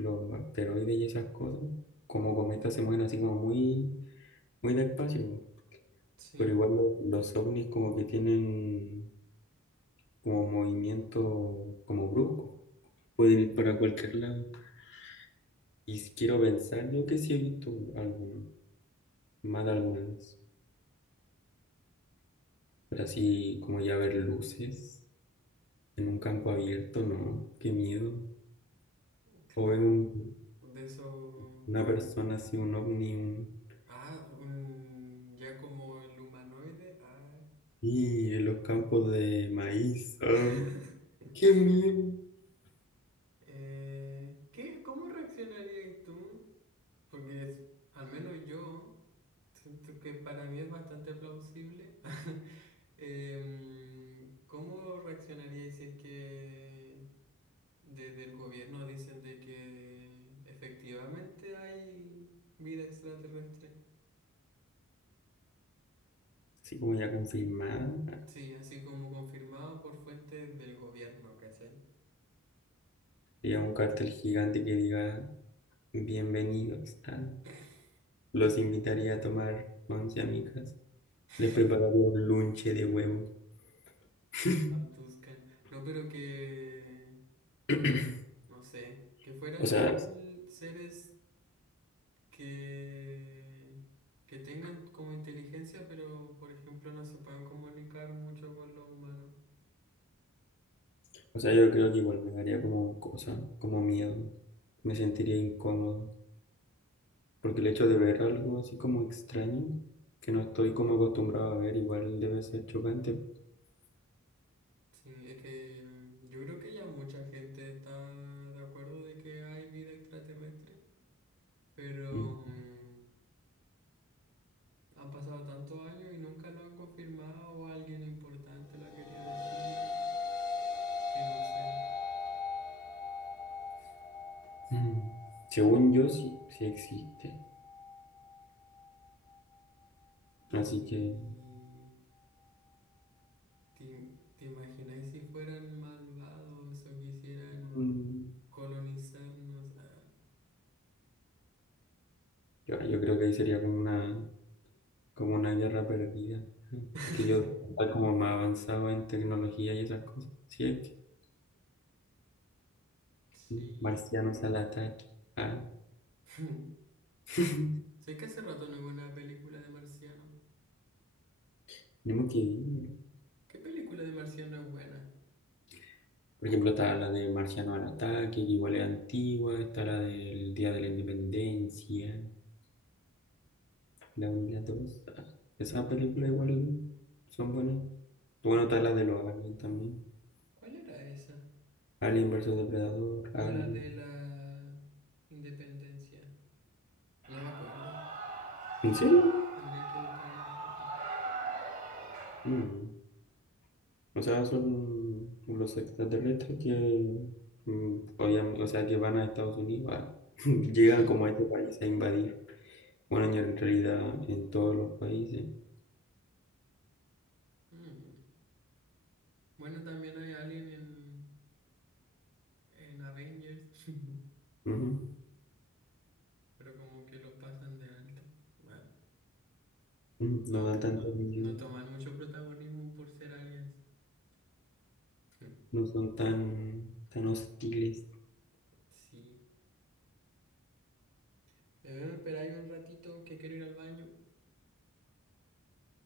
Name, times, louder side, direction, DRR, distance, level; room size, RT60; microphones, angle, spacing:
voice 1, 0.0-1.7 2.1-3.9 4.6-5.4 6.4-9.1 10.2-12.5 13.2-14.5 14.9-15.3 15.9-18.4 19.4-20.2 22.9-24.8 26.0-28.2 29.6-30.3 31.7-33.5 37.8-40.7 41.4-42.1 66.7-68.2 73.4-75.3 75.9-77.3 78.3-80.7 81.4-83.3 84.3-84.8 87.7-88.2 89.6-90.0 101.3-104.3 104.8-106.1 107.4-109.8 110.3-113.3 122.1-122.3 134.7-135.1 135.5-137.3 140.5-141.3 147.7-148.3 152.7-154.3 155.2-156.5 156.7-156.9 157.2-157.4 157.8-160.3 160.6-160.8 163.5-164.9 165.4-165.7 167.3-167.8 171.7-172.9 175.9-176.0 176.4-182.3 184.2-185.3 185.6-186.9 187.4-187.8 188.4-190.0 192.0-193.8 198.8-199.3 202.4-202.9 204.1-207.4 207.7-210.1 210.4-212.3 212.7-212.8 213.1-215.5 224.7-225.1 230.2-231.5 235.7-238.0, left 1 dB, 55° left, 3 dB, 2.0 m, -30 dB
voice 2, 6.2-6.6 29.3-30.2 30.6-31.7 33.9-37.5 40.3-41.5 43.4-46.4 47.1-47.6 47.9-48.9 49.5-57.1 57.8-62.3 62.6-63.8 68.3-71.8 77.4-77.9 81.3-81.8 84.7-87.2 88.5-91.1 92.3-93.8 94.3-99.4 115.0-120.8 121.8-123.0 124.9-130.0 131.1-131.8 140.5-142.0 143.8-147.8 148.5-150.1 156.9-157.5 163.3-164.3 166.3-166.7 168.1-170.4 173.5-175.1 190.6-191.5 193.4-194.9 195.3-196.3 197.3-198.1 199.6-201.0 210.9-211.2 217.7-218.2 219.6-221.3 222.7-224.2 226.6-228.3 228.6-228.9 230.5-233.7 235.4-235.6 238.9-239.4 241.8-244.1, equal, 80° right, 1 dB, 4.0 m, -46 dB
sound 1, 128.8-138.0, left 4 dB, 20° left, 1.7 m, -39 dB
Shout / Cheering, 197.2-202.6, right 3 dB, 40° right, 3.4 m, -40 dB
26.5 x 8.9 x 3.5 m, 0.79 s
head